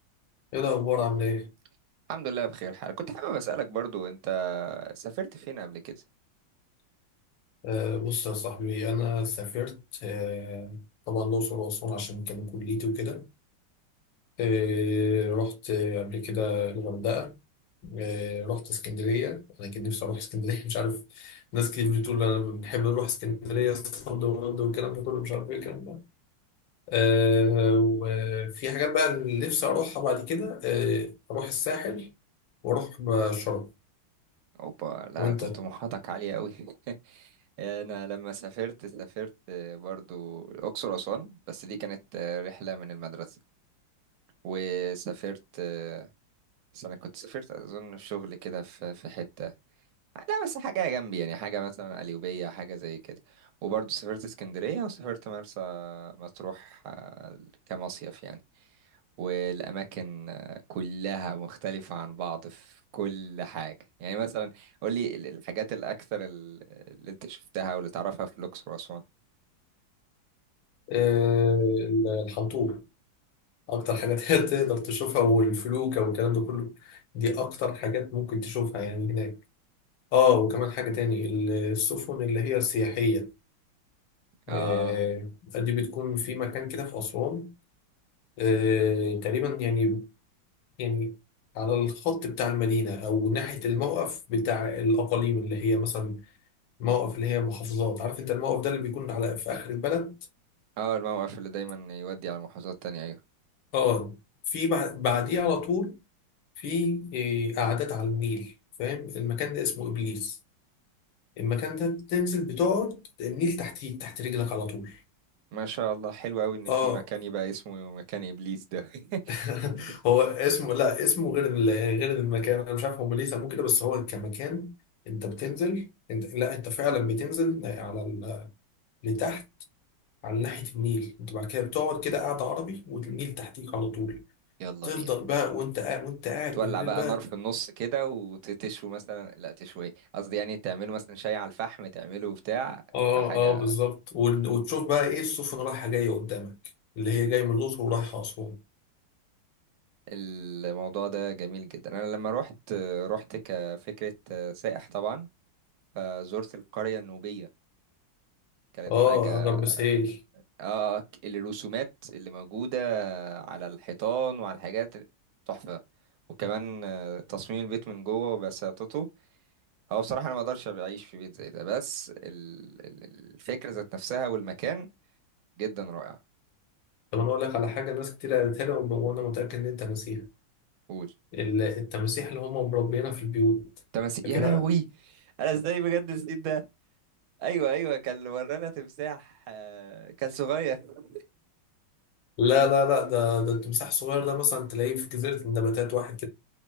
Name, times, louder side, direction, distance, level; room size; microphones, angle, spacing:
voice 1, 0.5-1.5 7.6-10.8 11.1-13.3 14.4-17.3 17.8-26.0 26.9-32.1 32.6-33.7 35.2-35.6 70.9-72.8 73.7-79.4 80.1-83.3 84.5-87.5 88.4-90.0 90.8-91.1 91.5-96.2 96.8-100.1 103.7-104.1 104.5-106.0 106.6-108.5 108.8-110.4 111.4-115.0 116.7-117.0 119.3-124.7 125.1-128.5 129.0-129.4 130.2-134.2 134.8-137.2 142.9-146.5 147.0-148.6 158.9-160.2 177.1-180.2 181.3-183.6 184.2-184.7 192.4-196.3, left 6 dB, 75° left, 1.4 m, -28 dB
voice 2, 2.1-6.0 34.6-43.3 44.4-46.1 46.7-49.5 50.1-53.0 53.4-58.4 59.2-63.7 64.0-69.0 84.5-85.0 100.8-103.2 115.5-119.9 134.6-135.1 136.5-142.8 143.1-143.6 150.1-155.3 155.9-157.5 158.8-159.5 160.6-165.0 165.5-165.8 166.4-169.1 169.9-174.9 175.6-176.2 180.9-181.1 183.9-186.6 187.4-191.2, right 8 dB, 85° right, 1.4 m, -34 dB
4.1 x 2.1 x 2.2 m
omnidirectional pair, 2.3 m